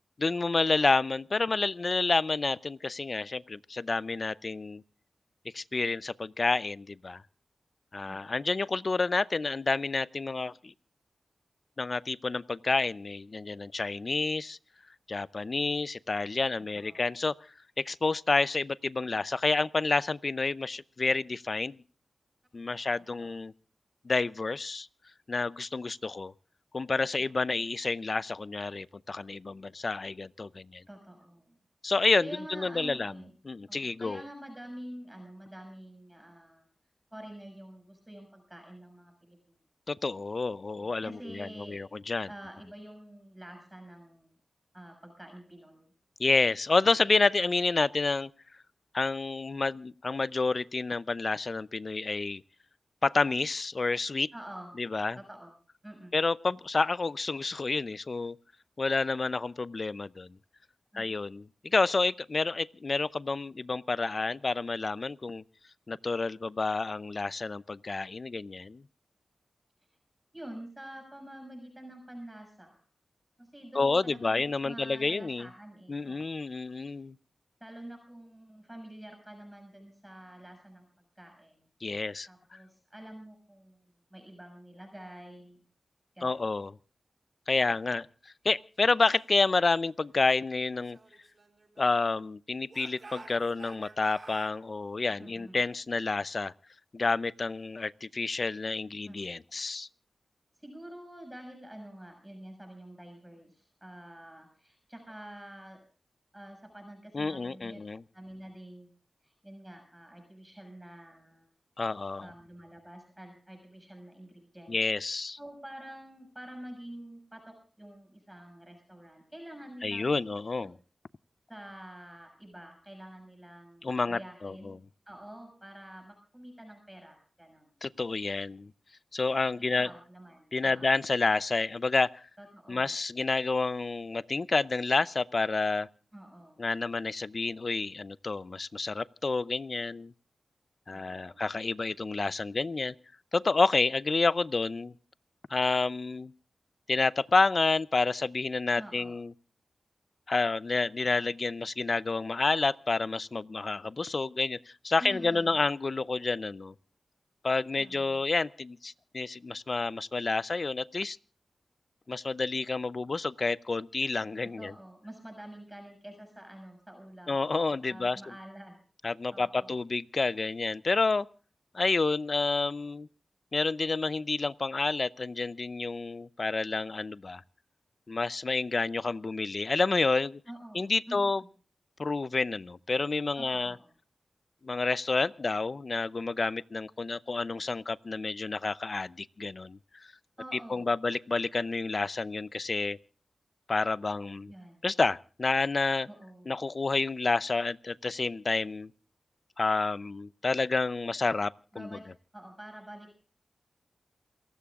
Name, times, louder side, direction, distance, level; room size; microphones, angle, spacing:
voice 1, 0.2-4.8 5.5-7.2 7.9-10.7 11.8-14.6 15.1-17.4 17.8-21.8 22.5-23.5 24.0-24.9 25.3-26.3 26.7-30.8 31.8-33.1 33.4-34.2 39.9-42.3 46.2-48.3 48.9-52.4 53.0-54.3 54.8-55.2 56.1-58.4 58.8-60.3 60.9-65.4 65.9-68.8 73.7-75.5 75.9-77.2 81.8-82.6 86.2-86.8 87.5-88.1 88.4-91.0 91.8-96.5 96.9-99.9 107.1-108.0 111.8-112.3 114.7-115.4 119.8-120.8 123.8-124.8 127.8-128.7 129.1-129.9 130.5-132.2 132.7-135.9 136.6-140.1 140.9-142.9 143.3-144.9 145.5-146.3 146.9-149.3 150.3-156.7 157.4-161.2 162.1-164.7 167.3-168.2 169.0-171.3 171.7-173.1 173.5-177.4 178.1-180.4 180.7-181.4 182.0-183.8 184.6-189.8 190.7-193.0 193.7-194.5 194.8-196.1 196.5-198.9 199.6-202.0, left 3 dB, 55° left, 0.6 m, -29 dB
voice 2, 8.0-8.4 16.7-17.1 23.1-23.3 27.2-27.5 30.9-31.6 32.2-33.4 33.7-36.6 37.1-39.4 40.8-41.8 42.3-44.3 44.7-45.9 54.3-54.7 55.2-55.5 55.8-56.1 60.9-61.1 70.3-72.8 73.4-76.4 77.6-80.9 81.2-81.6 81.9-85.6 86.1-86.5 95.2-95.6 99.1-99.6 100.6-105.8 106.3-107.8 108.1-108.9 109.2-111.4 112.2-114.8 115.0-120.2 120.5-120.7 121.5-124.8 125.1-127.7 129.7-131.0 132.4-133.0 136.1-136.6 140.9-141.5 148.8-149.2 155.0-155.6 157.8-158.2 164.3-167.5 167.9-168.8 169.3-169.7 180.4-181.5 183.3-183.9 190.4-190.9 194.5-194.8 196.1-196.5 201.7-202.1 202.3-203.2, right 1 dB, 15° right, 6.6 m, -47 dB
Speech / Shout, 90.7-92.2 92.7-94.6, right 3 dB, 55° right, 4.1 m, -50 dB
28.5 x 15.5 x 2.4 m
cardioid pair, 45°, 0 cm